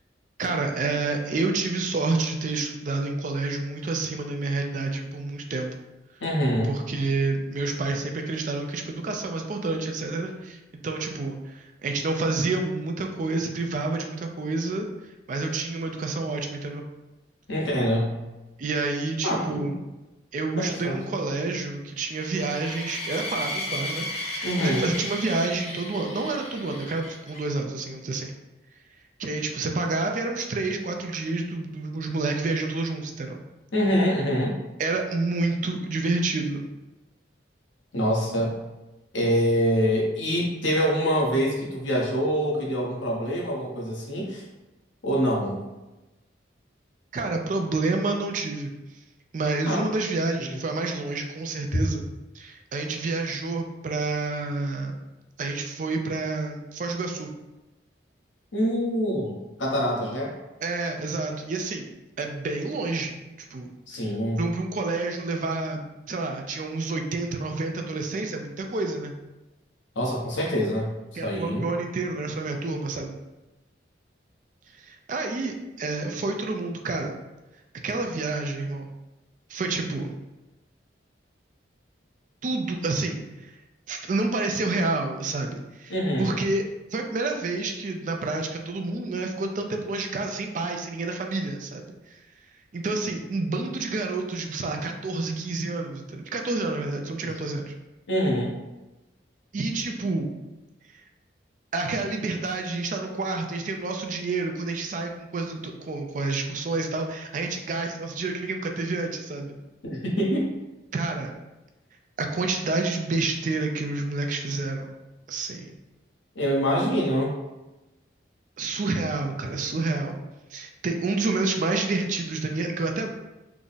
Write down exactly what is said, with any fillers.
Cara, é, eu tive sorte de ter estudado em colégio muito acima da minha realidade por muito tempo. Uhum. Porque meus pais sempre acreditaram que, tipo, educação é mais importante, etcétera. Então, tipo, a gente não fazia muita coisa, se privava de muita coisa, mas eu tinha uma educação ótima, entendeu? Entendo. E aí, Ah, tipo, eu estudei num interessante. colégio que tinha viagens, era pago, claro, né? Mas Uhum. tinha uma viagem todo ano. Não era todo ano, era um, dois anos, assim, vamos dizer assim. Que aí, tipo, você pagava e eram uns três, quatro dias do- do- dos moleques viajando todos juntos, entendeu? Uhum. Uhum. Era muito divertido. Nossa. É, E teve alguma vez que tu viajou, que deu algum problema, alguma coisa assim? Ou não? Cara, problema não tive. Mas uma das Ah, viagens, que foi a mais longe, com certeza, a gente viajou pra. A gente foi pra Foz do Iguaçu. uh, cataratas, né? É, exato. E assim, é bem longe. Tipo, pra um, Sim. pra um colégio levar, sei lá, tinha uns oitenta, noventa adolescentes, é muita coisa, né? Nossa, com certeza. Isso Era o meu aí. ano inteiro, não era só a minha turma, sabe? Aí, é, foi todo mundo, cara. Aquela viagem, irmão, foi tipo, tudo, assim, não pareceu real, sabe? Uhum. Porque foi a primeira vez que, na prática, todo mundo, né, ficou tanto tempo longe de casa, sem pai, sem ninguém da família, sabe? Então, assim, um bando de garotos de, sei lá, catorze, quinze anos, entendeu? De catorze anos, na verdade, só tinha catorze anos. Uhum. E, tipo, aquela liberdade, a gente tá no quarto, a gente tem o nosso dinheiro, quando a gente sai com, coisa, com, com as discussões e tal, a gente gasta nosso dinheiro que ninguém nunca teve antes, sabe? Cara, a quantidade de besteira que os moleques fizeram, assim, Eu imagino. surreal, cara, surreal. Tem um dos momentos mais divertidos da minha, que eu até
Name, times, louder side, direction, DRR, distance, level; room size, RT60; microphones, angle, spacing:
voice 1, 0.4-5.7 6.7-14.9 15.3-16.9 18.6-19.7 20.3-28.3 29.2-33.4 34.8-36.7 47.1-48.7 49.3-52.0 52.3-55.0 55.4-57.3 60.6-61.9 62.2-64.0 64.4-69.1 71.1-73.2 74.8-77.1 77.8-78.9 79.5-80.1 82.4-83.6 83.9-85.9 86.2-86.6 86.9-92.2 92.7-97.7 99.5-100.3 100.9-101.0 101.7-109.5 110.9-111.3 112.2-114.9 115.3-115.7 118.6-120.2 120.5-123.1, right 3 dB, 45° right, 3 dB, 0.4 m, -29 dB
voice 2, 6.2-6.7 17.5-18.2 19.2-19.8 20.6-21.0 24.4-24.9 33.7-34.5 37.9-38.6 39.1-44.4 45.0-45.6 49.7-49.9 50.4-50.6 58.5-60.3 63.9-64.4 70.0-71.6 85.9-86.4 98.1-98.5 109.8-110.5 116.3-117.3, equal, 90° left, -2 dB, 0.9 m, -25 dB
sound 1, 22.1-27.4, left 1 dB, 35° left, 0.6 m, -34 dB
3.5 x 2.0 x 3.9 m, 1.0 s
head